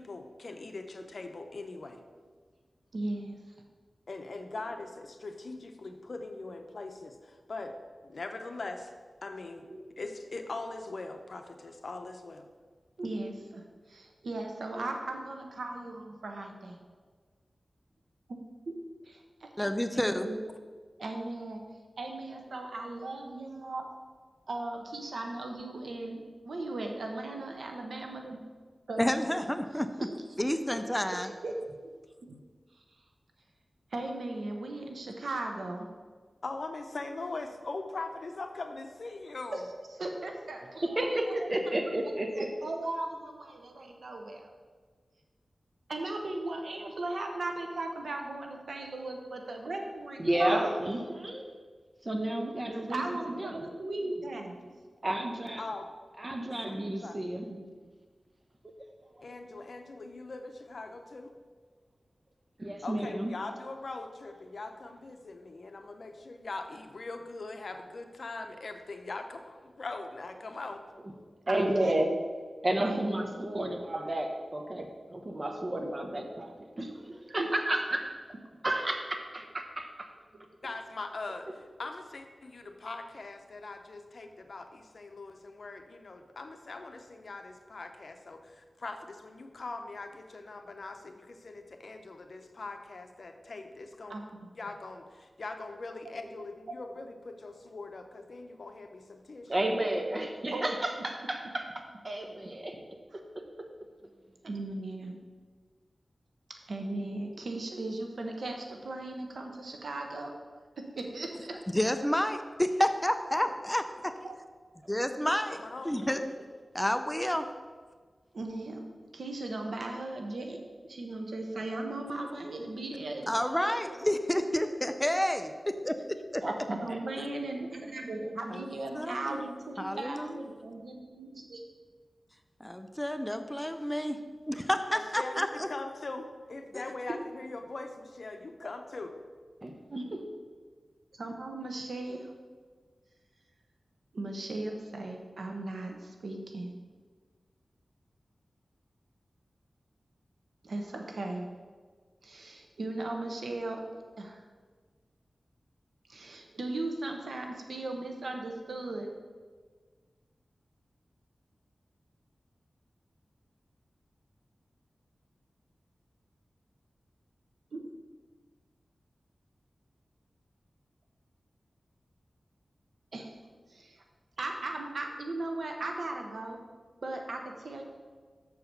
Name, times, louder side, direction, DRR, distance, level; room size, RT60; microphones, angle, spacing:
voice 1, 0.0-2.0 4.1-7.7 8.0-8.9 9.2-9.7 10.0-12.5 36.4-39.6 55.6-55.9 56.7-57.1 59.2-61.3 62.8-70.8 80.6-94.1 94.6-99.5 115.6-116.2 134.9-139.1, left 3 dB, 65° left, 6 dB, 0.7 m, -41 dB
voice 2, 2.9-3.4 9.7-9.8 13.0-13.6 13.9-16.8 18.3-18.4 18.7-18.8 19.0-20.4 21.0-21.6 22.0-23.9 24.5-28.4 28.9-29.0 30.0-30.1 31.1-31.5 32.2-32.4 33.9-35.9 39.5-39.6 39.9-42.1 42.4-44.5 45.9-50.9 52.9-54.7 57.5-57.6 71.5-72.2 72.9-73.2 77.4-77.5 94.1-94.5 100.5-100.7 103.1-103.2 104.4-105.2 106.7-110.3 110.8-111.5 114.2-114.3 118.3-118.8 119.1-120.6 120.8-124.0 126.7-131.6 141.1-142.3 144.1-146.7 150.6-151.5 152.2-153.8 154.2-154.4 156.1-159.1 167.7-167.8 173.1-173.4 173.7-174.0 174.4-176.6 177.0-177.8, right 2 dB, 80° right, 3 dB, 1.0 m, -37 dB
voice 3, 19.6-20.3 29.0-30.1 30.4-31.3 111.7-114.1 114.9-115.6 115.8-116.2 116.7-117.5 123.3-126.0 126.3-126.4 128.5-128.6 128.9-129.5 129.8-130.3 132.6-134.2 134.5-135.7 136.7-136.8, left 1 dB, 10° left, 8 dB, 0.5 m, -30 dB
voice 4, 40.8-42.5 50.2-51.4 52.0-53.6 55.0-55.6 56.2-57.5 58.6-58.7 62.6-63.3 71.5-72.1 72.6-78.1 78.6-79.9 99.5-101.7 102.0-102.8 103.1-103.7 116.0-116.1 126.4-127.0 127.9-128.1 139.6-140.2, right 1 dB, 35° right, 4 dB, 1.0 m, -32 dB
6.7 x 4.7 x 6.7 m, 1.5 s
wide cardioid pair, 70°, 0 cm